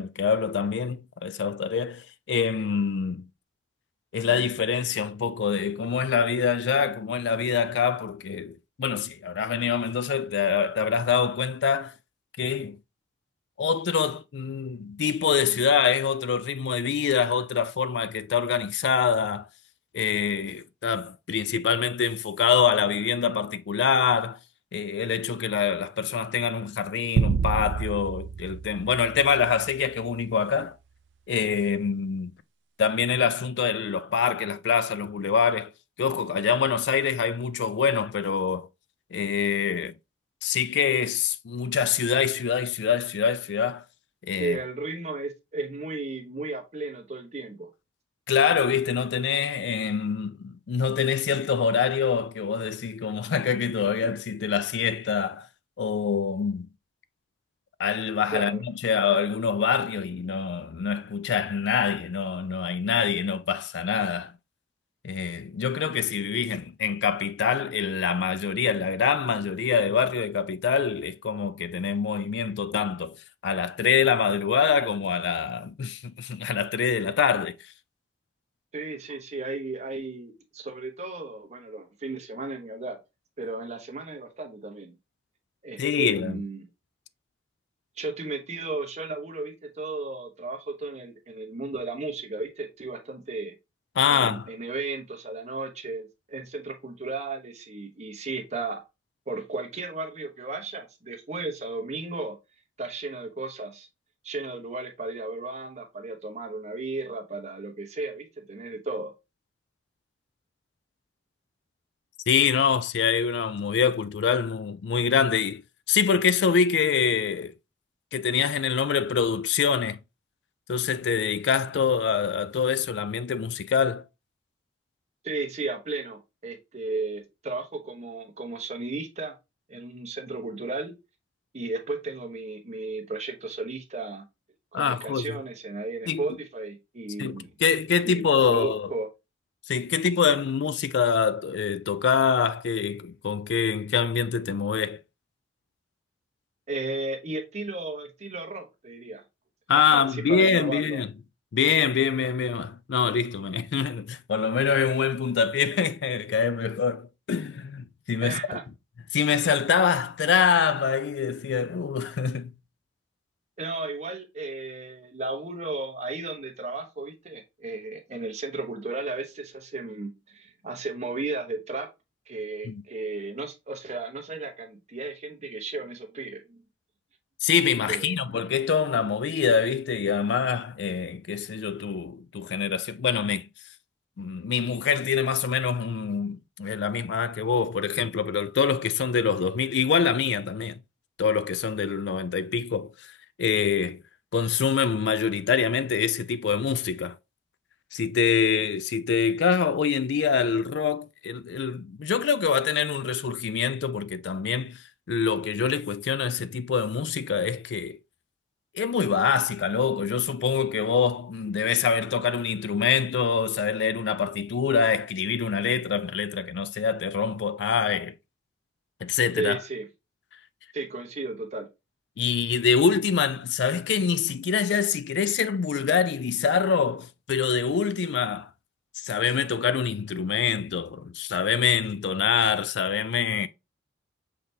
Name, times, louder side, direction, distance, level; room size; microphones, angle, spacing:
voice 1, 0.0-3.3 4.1-11.9 12.4-12.8 13.6-19.5 19.9-24.4 24.7-30.8 31.3-32.3 32.8-35.7 36.0-38.7 39.1-39.9 40.4-43.8 44.2-44.6 48.3-55.5 55.8-56.7 57.8-64.3 65.0-73.2 73.4-77.6 85.8-86.4 94.0-94.5 112.3-115.6 115.9-117.5 118.1-120.0 120.7-124.0 134.7-135.4 136.1-136.2 137.2-138.9 139.7-145.0 149.7-151.1 151.5-158.4 159.1-162.5 172.6-172.8 177.4-183.5 184.2-190.8 191.2-192.9 193.4-194.0 194.3-197.2 197.9-208.0 208.7-218.1 219.0-219.6 222.2-228.5 229.0-233.5, left 7 dB, 70° left, 0.3 m, -25 dB
sound 1, 27.2-29.8, right 6 dB, 75° right, 0.3 m, -28 dB
voice 2, 44.4-47.7 58.3-58.6 78.7-83.0 83.4-85.0 85.6-86.6 88.0-93.5 94.1-98.8 99.3-102.4 102.8-103.9 104.2-109.1 125.2-129.3 129.7-130.9 131.5-134.3 134.7-137.5 138.0-139.1 146.7-149.2 149.9-151.0 158.2-158.6 163.6-171.9 172.3-176.6 177.9-178.2 219.4-219.9 220.7-221.7, right 3 dB, 35° right, 0.9 m, -34 dB
5.7 x 3.3 x 2.7 m
head